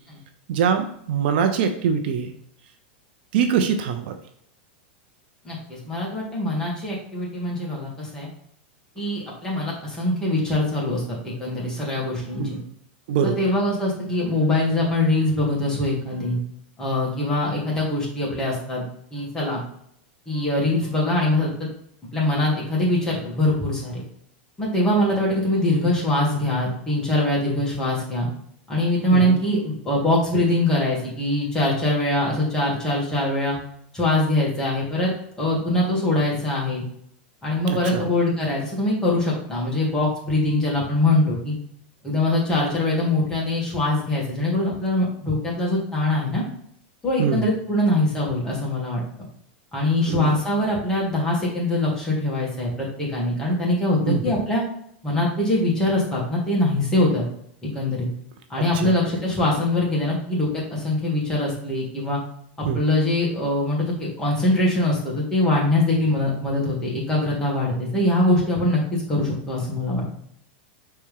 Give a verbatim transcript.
ज्या मनाची ॲक्टिव्हिटी आहे, ती कशी थांबवावी? नक्कीच. मला तर वाटते मनाची ॲक्टिव्हिटी म्हणजे बघा कसं आहे, की आपल्या मनात असंख्य विचार चालू असतात एकंदरीत सगळ्या गोष्टींचे. तर बरोबर. तेव्हा कसं असतं, की मोबाईलचे आपण रील्स बघत असू एखादी अ, किंवा एखाद्या गोष्टी आपल्या असतात, की चला, की रील्स बघा आणि मग सतत आपल्या मनात एखादे विचार आहेत भरपूर सारे. मग तेव्हा मला तर वाटतं, की तुम्ही दीर्घ श्वास घ्या. तीन चार वेळा दीर्घ श्वास घ्या आणि मी तर हं, म्हणेन, हं. की बॉक्स ब्रीथिंग करायची, की चार चार वेळा असं चार चार चार वेळा श्वास घ्यायचा आहे. परत अ, पुन्हा तो सोडायचा आहे आणि मग परत अच्छा. होल्ड करायचं. असं तुम्ही करू शकता. म्हणजे बॉक्स ब्रीथिंग ज्याला आपण म्हणतो, की एकदम असा चार चार वेळा एकदम मोठ्याने श्वास घ्यायचा. जेणेकरून आपल्या डोक्यातला जो ताण आहे ना, तो हं, एकंदरीत पूर्ण नाहीसा होईल असं मला वाटतं. आणि बरं. श्वासावर आपल्या दहा सेकंद लक्ष ठेवायचं आहे प्रत्येकाने. कारण त्याने काय होतं, हं, की हं. आपल्या मनातले जे विचार असतात ना, ते नाहीसे होतात एकंदरीत. आणि आपलं अच्छा. लक्ष त्या श्वासांवर गेलं ना, की डोक्यात असंख्य विचार असले किंवा हं, आपलं जे अ, म्हणतो की कॉन्सन्ट्रेशन असतं, तर ते वाढण्यास देखील मदत मदत होते. एकाग्रता वाढते. तर ह्या गोष्टी आपण नक्कीच करू शकतो असं मला वाटतं.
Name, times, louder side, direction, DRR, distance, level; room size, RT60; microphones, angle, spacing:
voice 1, 0.5-2.3 3.3-4.2 12.4-12.6 13.1-13.5 29.1-29.4 37.7-38.1 47.2-47.5 50.1-50.4 54.1-54.2 58.7-59.0 62.6-62.8, right 7 dB, 65° right, 7 dB, 0.8 m, -23 dB
voice 2, 5.4-8.3 9.0-12.6 13.2-16.4 16.8-18.8 19.1-19.6 20.3-21.7 22.1-24.0 24.6-28.3 28.7-33.6 33.9-36.8 37.4-41.5 42.0-46.4 47.0-49.0 49.7-54.6 55.0-57.2 57.6-58.1 58.5-62.2 62.7-70.0, left 1 dB, 10° left, -5 dB, 2.6 m, -23 dB
6.0 x 4.5 x 3.7 m, 0.67 s
supercardioid pair, 135°, 6 cm